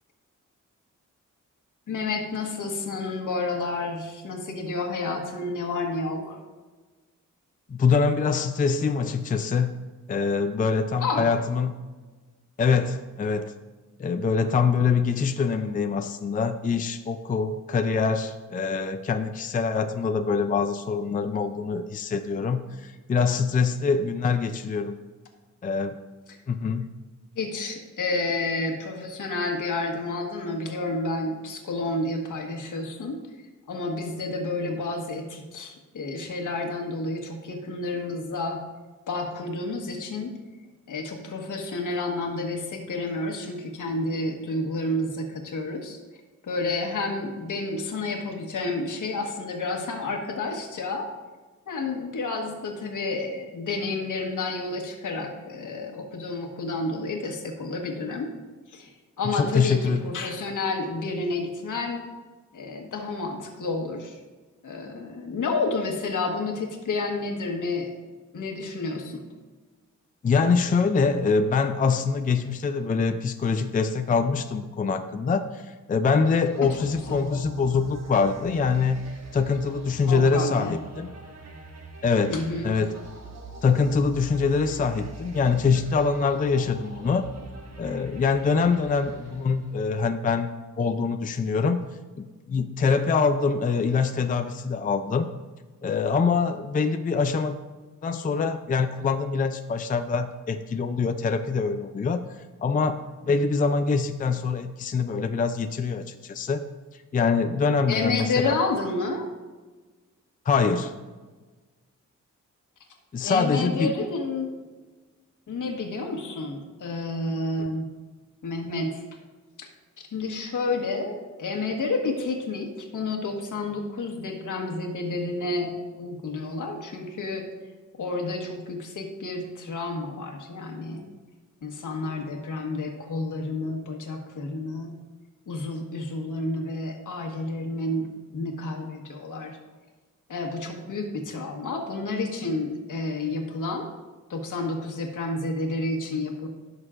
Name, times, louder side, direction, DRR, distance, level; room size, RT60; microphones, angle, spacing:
voice 1, 1.9-6.4 11.0-11.3 26.3-26.4 27.3-33.2 33.7-38.6 39.1-40.3 40.9-46.0 46.4-51.1 51.7-58.4 58.7-62.0 62.5-64.2 64.6-67.9 68.3-69.2 76.6-76.7 77.1-77.3 80.1-80.7 82.3-82.7 107.9-109.2 113.2-114.5 115.5-117.9 118.4-119.0 119.6-119.7 120.0-127.5 128.0-131.1 131.6-135.0 135.5-138.1 138.3-139.6 140.3-143.9 144.3-146.5, left 3 dB, 75° left, 2 dB, 1.5 m, -30 dB
voice 2, 7.7-9.7 10.1-11.8 12.6-13.5 14.0-25.0 25.6-26.0 26.5-26.9 59.2-60.2 70.2-79.0 79.3-81.2 82.0-82.4 82.6-83.0 83.6-87.3 87.8-91.8 92.2-95.3 95.8-97.6 98.0-106.6 107.1-108.5 110.5-110.9 113.1-114.1, left 5 dB, 25° left, 8 dB, 0.4 m, -24 dB
sound 1, 76.3-90.0, right 2 dB, 55° right, 1.3 m, -44 dB
15.5 x 6.4 x 2.5 m, 1.3 s
wide cardioid pair, 130°, 31 cm